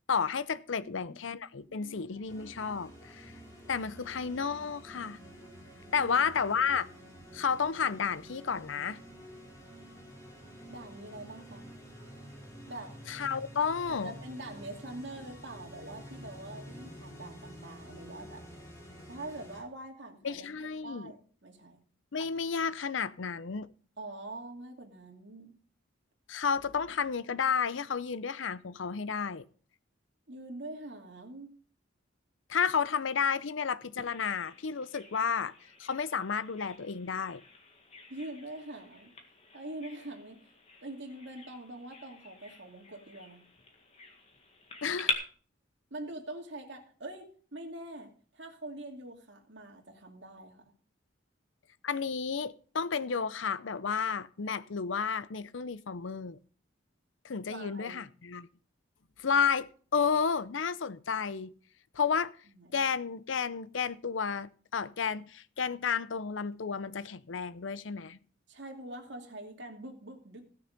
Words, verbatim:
ต่อให้จะเกล็ดแหว่งแค่ไหนเป็นสีที่พี่ไม่ชอบแต่มันคือภายนอกค่ะแต่ว่าแต่ว่าเขาต้องผ่านด่านพี่ก่อนนะด่านมีอะไรบ้างคะด่านเขาต้องจะเป็นด่านเมสซันเนอร์หรือเปล่าหรือว่าที่แบบว่าผ่านด่านต่างๆหรือว่าแบบถ้าเกิดว่าว่ายผ่านไม่ใช่ไม่ใช่ไม่ไม่ยากขนาดนั้นอ๋อง่ายกว่านั้นเขาจะต้องทำยังไงก็ได้ให้เขายืนด้วยหางของเขาให้ได้ยืนด้วยหางถ้าเขาทำไม่ได้พี่ไม่รับพิจารณาพี่รู้สึกว่าเขาไม่สามารถดูแลตัวเองได้ยืนด้วยหางถ้ายืนด้วยหางนี่จริงๆเป็นตองตรงว่าตองขอไปเขาวงกตดีกว่ามันดูต้องใช้กันเอ้ยไม่แน่ถ้าเขาเรียนโยคะมาจะทำได้ค่ะอันนี้ต้องเป็นโยคะแบบว่าแมทหรือว่าในเครื่องรีฟอร์เมอร์ถึงจะยืนด้วยหางได้ฟลายเออน่าสนใจ เพราะว่าแกนแกนแกนตัวเออแกนแกนกลางตรงลำตัวมันจะแข็งแรงด้วยใช่ไหม ใช่เพราะว่าเขาใช้การบุ๊บบุ๊บดึก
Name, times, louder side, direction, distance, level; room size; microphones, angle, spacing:
voice 1, 0.1-3.3 3.7-5.2 5.9-6.9 7.3-9.0 13.1-14.1 20.2-21.1 22.1-23.7 26.3-29.4 32.5-35.5 35.8-37.4 44.8-45.1 51.8-56.4 57.2-58.5 59.2-61.5 61.9-62.3 62.7-68.2, left 6 dB, 80° left, 0.6 m, -32 dB
voice 2, 0.8-1.2 1.6-2.3 5.9-6.2 10.7-11.7 12.7-12.9 13.9-18.4 19.1-21.8 24.0-25.5 30.3-31.5 38.1-39.1 39.5-40.4 40.8-43.4 45.9-50.7 57.5-58.0 62.6-62.8 68.5-70.5, right 1 dB, 65° right, 2.6 m, -44 dB
sound 1, 2.3-19.6, equal, 15° left, 4.2 m, -49 dB
Bird vocalization bird call bird song, 34.0-45.1, left 3 dB, 35° left, 1.9 m, -44 dB
16.5 x 6.7 x 5.2 m
head